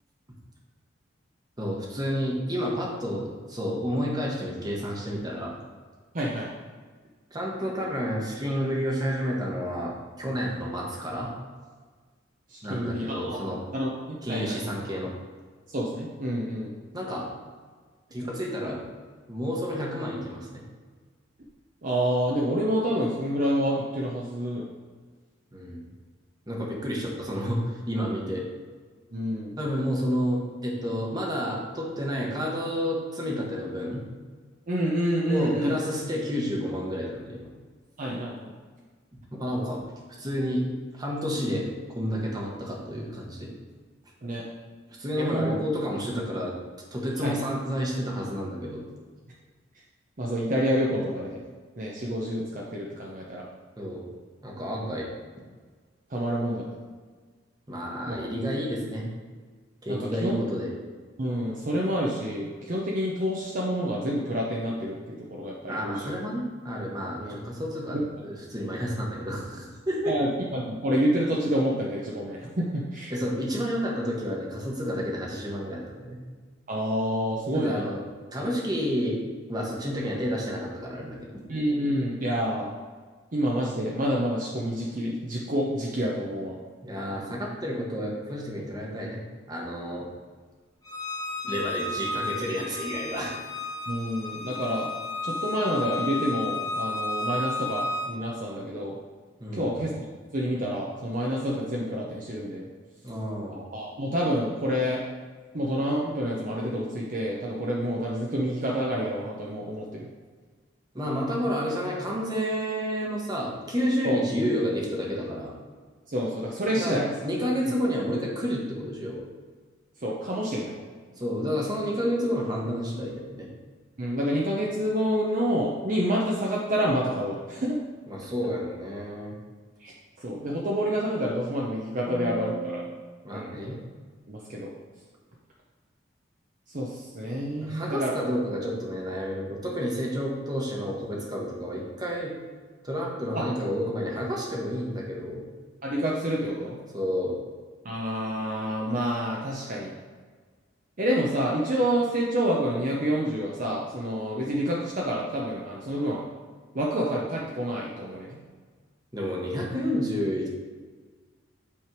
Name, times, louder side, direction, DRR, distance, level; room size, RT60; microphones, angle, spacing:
voice 1, 1.6-5.5 7.3-11.3 12.6-13.6 14.2-15.1 16.9-17.3 18.1-18.8 19.3-20.6 25.5-25.8 26.5-28.5 29.6-34.0 35.3-37.5 39.3-39.9 40.2-40.6 40.9-41.7 41.9-43.5 44.9-46.5 46.9-48.9 53.8-54.1 54.4-55.1 57.7-59.0 59.8-60.7 65.7-70.2 73.1-76.2 77.5-78.0 78.3-79.2 79.5-81.4 86.8-89.2 89.5-90.1 91.4-93.3 99.4-99.7 103.0-103.6 110.9-115.5 116.7-119.2 121.2-123.5 128.1-129.3 132.0-133.8 137.6-142.3 142.8-145.4 146.9-147.4 159.1-160.5, equal, 20° right, -3 dB, 1.3 m, -30 dB
voice 2, 6.1-6.5 12.5-14.6 15.7-16.7 21.8-24.6 29.1-29.6 34.7-35.8 38.0-38.5 39.6-39.8 44.2-44.4 45.1-45.6 47.2-47.3 50.2-51.4 51.8-53.5 56.1-56.7 58.1-58.2 59.9-60.4 61.2-66.0 67.2-67.4 67.9-68.0 70.1-73.1 76.7-77.8 81.5-82.7 83.3-86.6 87.1-87.3 93.9-94.9 95.2-99.0 99.5-102.6 103.5-105.0 105.5-110.1 114.0-114.2 116.1-117.1 120.0-120.8 124.0-127.8 129.8-132.8 133.3-133.8 134.3-134.7 136.7-138.3 143.3-143.5 145.8-146.8 147.8-149.9 151.0-156.2 156.7-158.4, equal, 45° right, -3 dB, 0.8 m, -28 dB
Bowed string instrument, 90.8-98.1, left 2 dB, 20° left, 1.1 m, -32 dB
8.6 x 3.4 x 4.5 m, 1.5 s
head